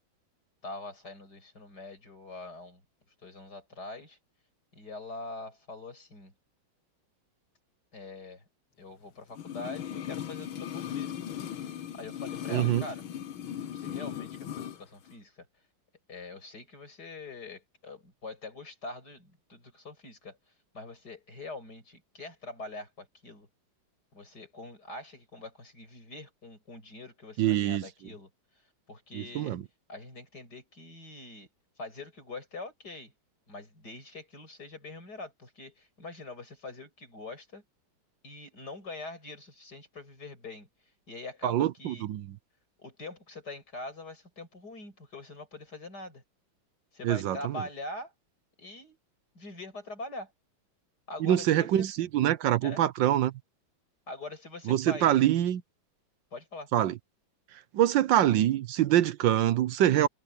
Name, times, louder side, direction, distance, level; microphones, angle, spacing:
voice 1, 0.6-2.8 3.2-4.2 4.7-6.3 7.9-8.4 8.8-11.3 11.9-13.0 13.7-15.5 16.1-20.4 20.7-23.5 24.1-28.3 28.9-29.6 29.9-31.5 31.8-33.1 33.5-37.6 38.2-40.7 41.1-42.1 42.8-46.2 46.9-48.1 48.6-49.0 49.3-50.3 51.1-51.9 52.6-52.8 54.1-55.2 56.3-56.7, left 2 dB, 55° left, 7.7 m, -43 dB
sound 1, 9.3-14.8 15.1-15.2, left 10 dB, 90° left, 2.0 m, -38 dB
voice 2, 12.5-12.8 27.4-27.8 29.1-29.6 41.4-42.3 47.0-47.6 51.2-53.3 54.7-55.6 56.7-56.9 57.7-60.1, right 12 dB, 70° right, 1.4 m, -25 dB
omnidirectional pair, 2.2 m